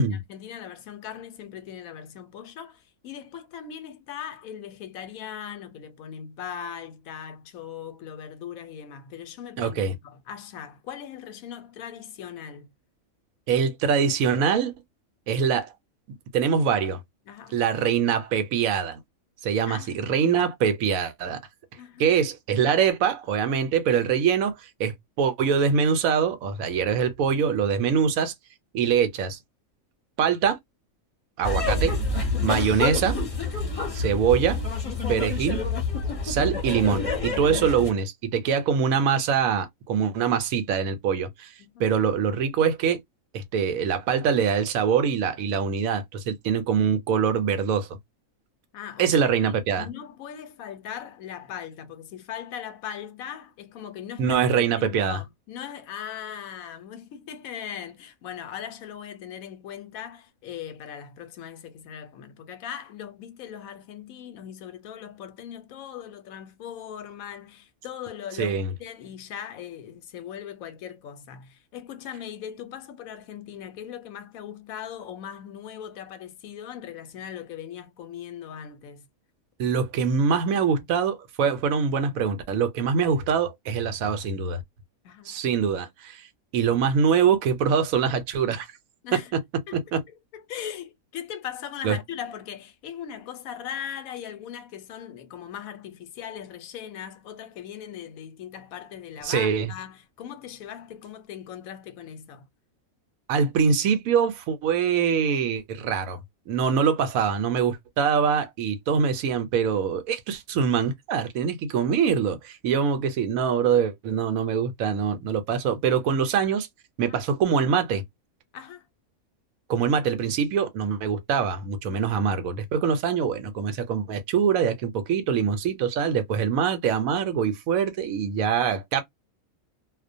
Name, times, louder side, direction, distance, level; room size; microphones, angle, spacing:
voice 1, 0.0-12.7 17.3-17.6 19.7-20.0 21.8-22.1 33.6-34.0 34.9-35.3 41.6-41.9 48.7-79.1 85.0-85.3 89.0-89.3 89.7-102.4 117.0-117.2 118.5-118.9 121.9-122.2, left 9 dB, 90° left, 1.1 m, -39 dB
voice 2, 9.6-9.9 13.5-14.7 15.3-15.7 16.3-17.0 17.5-19.0 19.4-21.4 22.0-28.3 28.7-29.4 30.2-30.6 31.4-31.9 32.4-33.2 33.9-34.6 35.1-35.6 36.2-41.5 41.8-43.0 43.3-47.9 49.0-49.9 54.2-55.2 68.4-68.7 79.6-84.6 85.3-86.3 86.5-88.7 89.3-89.4 89.7-90.0 91.8-92.0 99.2-99.7 103.3-106.2 106.5-116.7 117.0-118.0 119.7-129.0, right 7 dB, 80° right, 1.0 m, -24 dB
sound 1, 31.4-37.9, left 3 dB, 25° left, 1.0 m, -27 dB
2.4 x 2.1 x 2.5 m
omnidirectional pair, 1.4 m